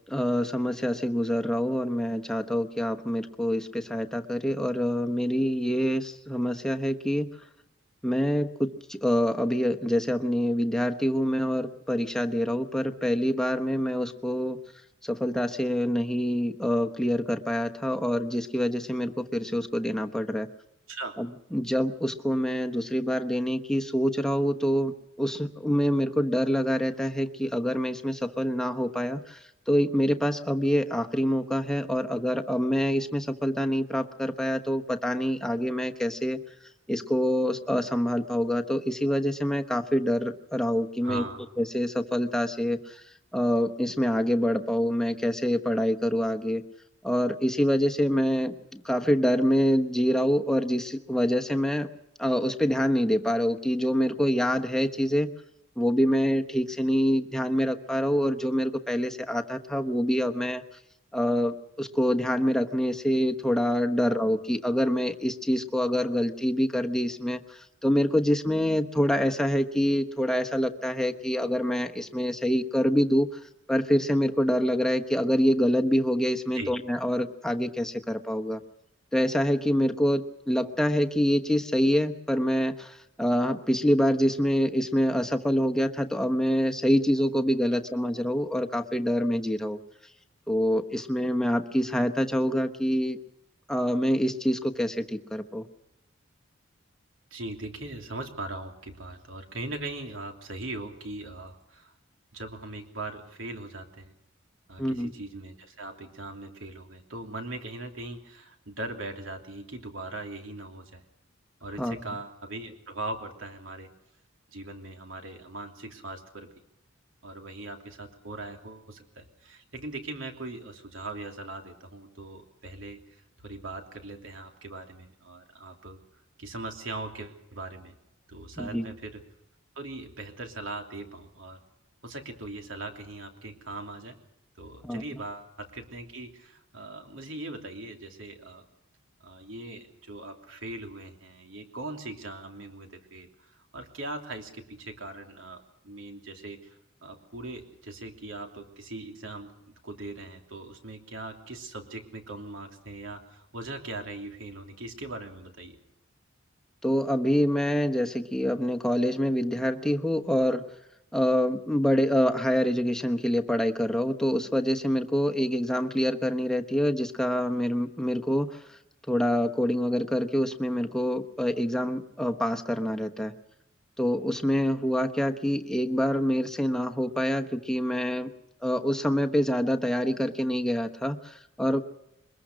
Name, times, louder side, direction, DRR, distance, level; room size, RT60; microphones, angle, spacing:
voice 1, 0.1-7.3 8.0-14.6 15.0-20.5 21.2-21.3 21.5-24.9 25.2-29.4 29.7-36.4 36.9-41.2 41.6-43.0 43.3-46.6 47.0-51.9 52.2-55.3 55.8-60.6 61.1-73.3 73.7-78.6 79.1-89.8 90.5-93.2 93.7-95.7 104.8-105.1 111.8-111.9 128.6-128.8 134.8-135.0 156.8-160.6 161.1-168.6 169.1-173.3 174.0-178.3 178.6-181.8, equal, 5° left, 4 dB, 1.1 m, -26 dB
voice 2, 41.0-41.4 63.9-64.0 76.5-76.7 97.3-101.9 102.3-104.1 104.7-111.0 111.6-113.9 114.5-116.6 117.2-127.9 128.3-129.2 129.7-131.6 132.0-134.2 134.6-138.7 139.2-155.8, right 2 dB, 75° right, 4 dB, 3.1 m, -40 dB
23.0 x 21.0 x 6.3 m, 0.86 s
head